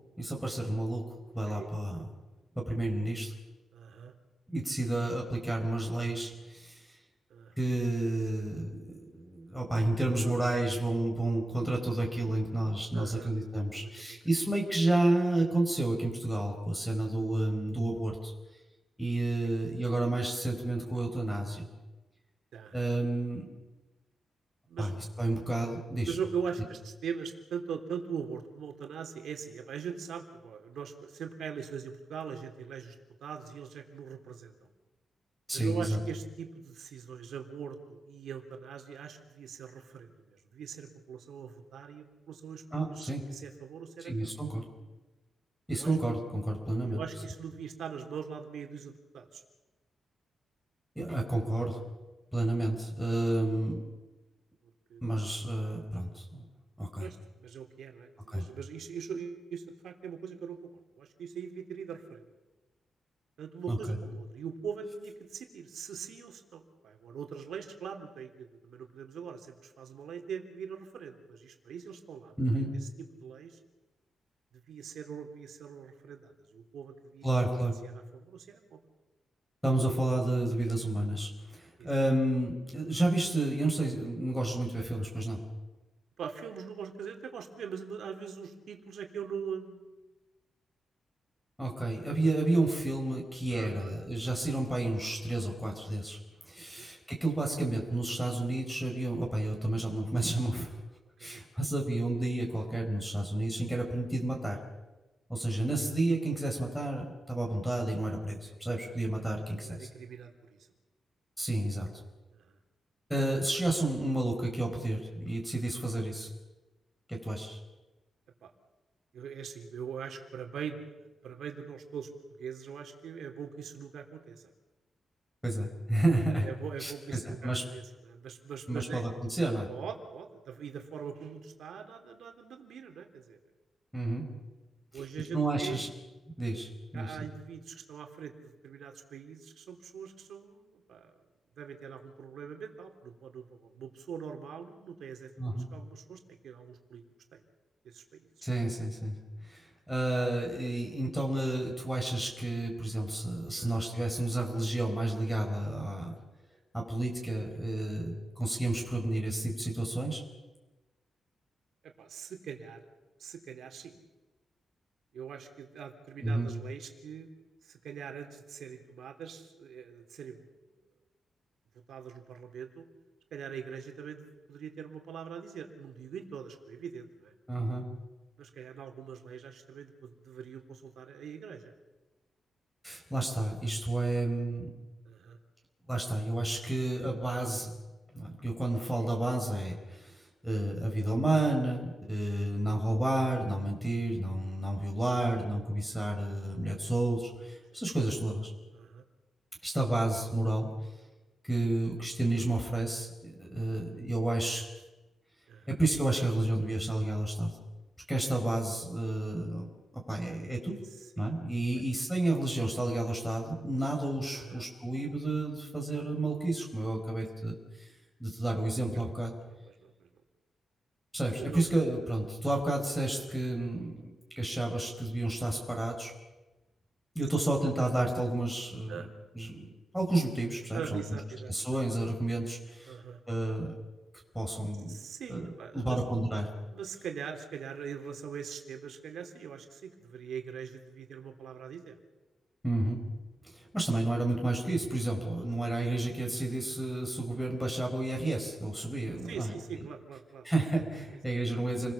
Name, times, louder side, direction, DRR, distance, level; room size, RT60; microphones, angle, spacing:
voice 1, 0.2-1.0 1.3-2.1 2.5-3.3 4.5-7.0 7.6-18.3 19.0-21.7 22.7-23.5 24.8-24.9 25.2-26.2 35.5-36.0 42.7-43.2 44.0-44.6 45.7-47.0 50.9-51.8 52.3-53.8 55.0-56.4 56.8-57.1 58.3-58.4 63.7-64.0 72.4-72.7 77.2-77.7 79.6-85.4 91.6-96.2 96.5-100.8 101.2-104.6 105.3-109.9 111.4-111.9 113.1-116.3 117.1-117.6 125.4-126.5 126.8-127.6 128.7-129.7 133.9-134.3 135.3-135.9 136.4-137.2 145.4-145.7 148.4-149.2 149.4-156.1 156.7-160.2 166.2-166.5 177.5-177.8 182.8-184.7 185.9-187.7 188.1-198.5 199.6-200.9 201.4-204.7 205.7-207.5 208.1-209.7 209.9-210.8 211.2-217.9 218.2-219.3 221.1-226.1 227.1-229.1 229.3-231.2 231.5-233.0 233.3-233.7 234.3-235.0 235.3-236.5 242.6-243.0 243.4-249.5 250.4-251.9, right 2 dB, ahead, 1 dB, 5.0 m, -31 dB
voice 2, 3.7-4.1 7.3-7.6 12.9-13.3 13.7-13.9 22.5-22.9 24.7-25.0 26.1-33.0 33.2-34.5 35.5-42.6 43.0-44.1 45.8-46.0 46.9-49.4 54.9-55.0 57.0-60.6 61.0-62.2 63.4-72.4 73.2-73.6 74.7-77.3 77.8-78.8 81.8-81.9 84.9-85.1 86.2-90.0 93.5-93.9 96.7-96.9 101.2-101.4 109.6-110.7 112.3-112.6 118.4-118.5 119.1-122.1 122.4-124.5 126.3-129.0 129.7-133.4 134.9-135.8 136.5-136.6 136.9-141.1 141.6-147.0 147.3-147.4 147.8-148.3 153.6-153.7 157.5-157.6 161.8-162.9 163.2-164.0 165.1-167.3 167.6-170.5 171.9-172.8 173.3-177.3 178.4-181.7 185.1-185.4 197.7-197.8 198.7-199.0 205.5-205.7 210.9-211.2 214.3-214.7 219.7-220.1 221.4-221.7 224.6-224.7 228.9-229.1 230.7-231.7 232.9-233.2 234.9-236.0 236.7-242.0 249.2-250.5, right 7 dB, 85° right, 5 dB, 3.4 m, -42 dB
29.5 x 22.0 x 7.3 m, 1.1 s
wide cardioid pair, 125°, 0 cm